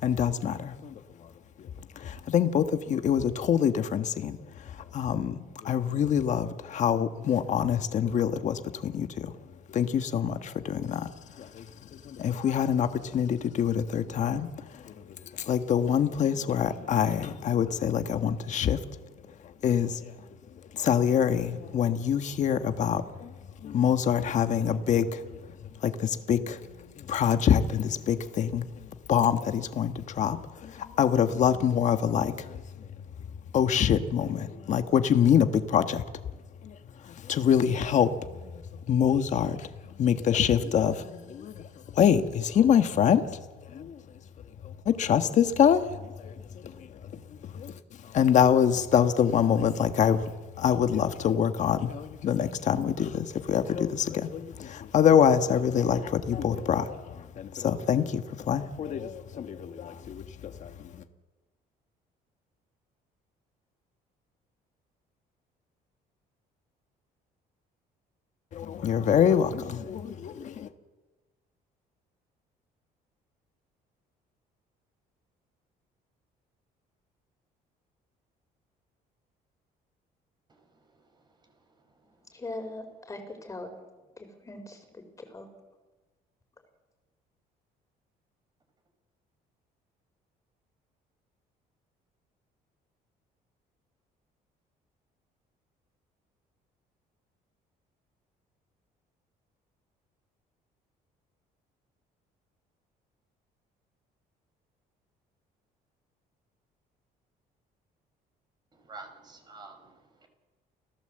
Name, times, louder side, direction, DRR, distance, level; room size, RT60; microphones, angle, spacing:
voice 1, 0.0-1.3 1.6-1.7 1.9-9.3 9.7-19.0 19.4-20.1 20.7-23.3 23.6-25.4 25.8-32.9 33.5-36.0 36.6-36.8 37.0-38.5 38.9-44.0 44.6-61.0 68.5-70.7, left 8 dB, 45° left, 8 dB, 1.4 m, -26 dB
voice 2, 82.3-83.7 84.2-85.5, left 2 dB, 20° left, 6 dB, 4.8 m, -41 dB
voice 3, 108.8-110.3, right 3 dB, 25° right, 6 dB, 5.1 m, -48 dB
29.5 x 17.0 x 7.9 m, 1.2 s
cardioid pair, 135°, 16 cm